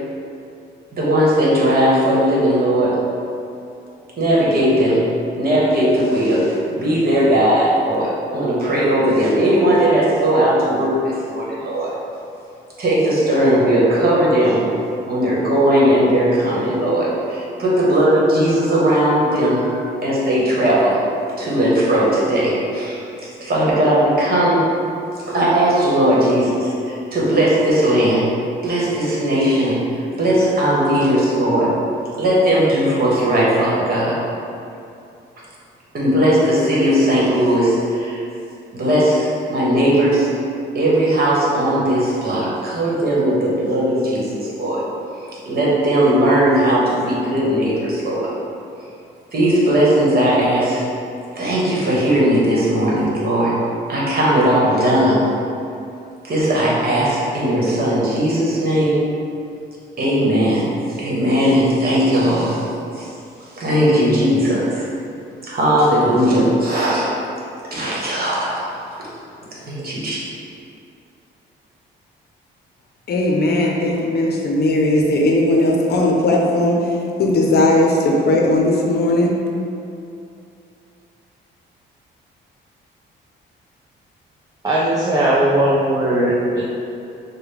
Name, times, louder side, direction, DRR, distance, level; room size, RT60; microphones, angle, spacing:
voice 1, 0.9-3.0 4.2-5.0 5.3-11.9 12.8-14.6 15.1-19.6 20.0-21.0 21.4-23.1 23.4-24.6 25.2-28.2 28.6-31.7 32.1-34.2 35.9-38.2 38.7-40.3 40.7-44.8 45.4-48.3 49.3-50.8 51.3-53.5 53.9-55.2 56.2-59.0 60.0-62.6 62.9-63.1 63.5-64.8 65.4-67.1 67.7-68.7 69.6-70.2, right 1 dB, 50° right, -6 dB, 1.3 m, -17 dB
voice 2, 73.1-76.8 77.2-79.4, left 1 dB, 55° left, 0 dB, 0.6 m, -17 dB
voice 3, 84.6-86.6, right 1 dB, 20° right, -7 dB, 0.5 m, -18 dB
6.2 x 2.2 x 3.3 m, 2.7 s
cardioid pair, 90°, 20 cm